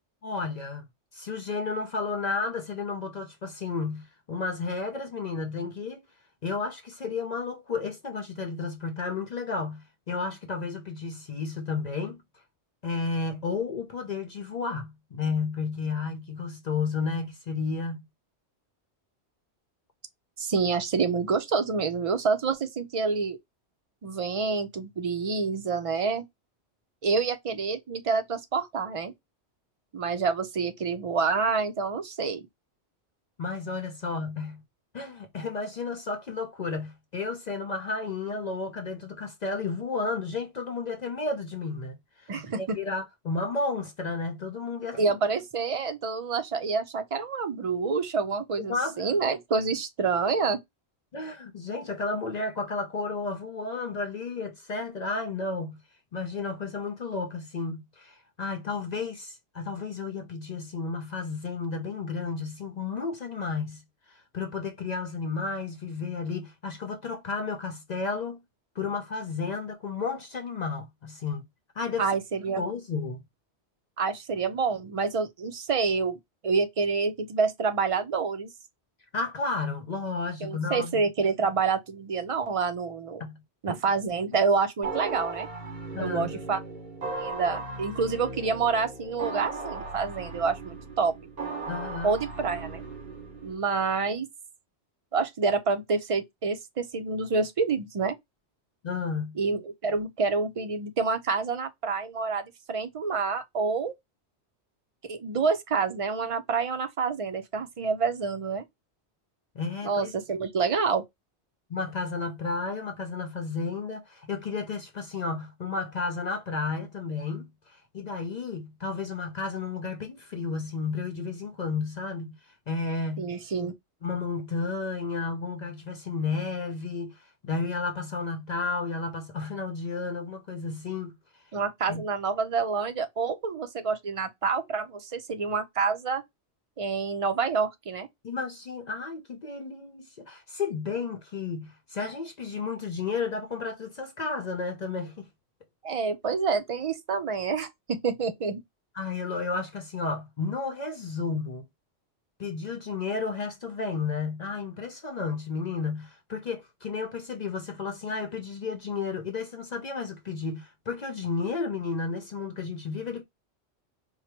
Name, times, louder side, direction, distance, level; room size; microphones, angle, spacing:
voice 1, 0.2-0.9 1.1-6.0 6.4-12.2 12.8-18.0 33.4-34.6 34.9-45.2 48.6-49.2 51.1-55.8 56.1-68.4 68.8-71.5 71.8-72.1 72.6-73.2 79.1-81.0 83.2-83.4 83.7-83.8 85.9-86.4 91.7-92.1 98.8-99.4 109.5-110.1 111.7-122.4 122.7-123.3 124.0-131.1 131.9-132.0 138.2-145.3 149.0-151.7 152.4-163.2, left 4 dB, 50° left, 0.5 m, -32 dB
voice 2, 20.4-23.4 24.0-26.2 27.0-29.1 29.9-32.5 42.3-42.8 45.0-50.6 72.0-72.6 74.0-78.5 80.4-83.2 83.6-85.5 86.0-86.6 87.2-91.1 92.0-92.8 93.4-94.3 95.1-98.1 99.4-103.9 105.0-108.6 109.8-111.0 123.2-123.7 131.5-136.2 136.8-138.1 145.8-148.6, right 5 dB, 40° right, 0.5 m, -28 dB
sound 1, 84.8-93.6, right 3 dB, 60° right, 1.3 m, -37 dB
4.6 x 2.1 x 2.8 m
omnidirectional pair, 1.1 m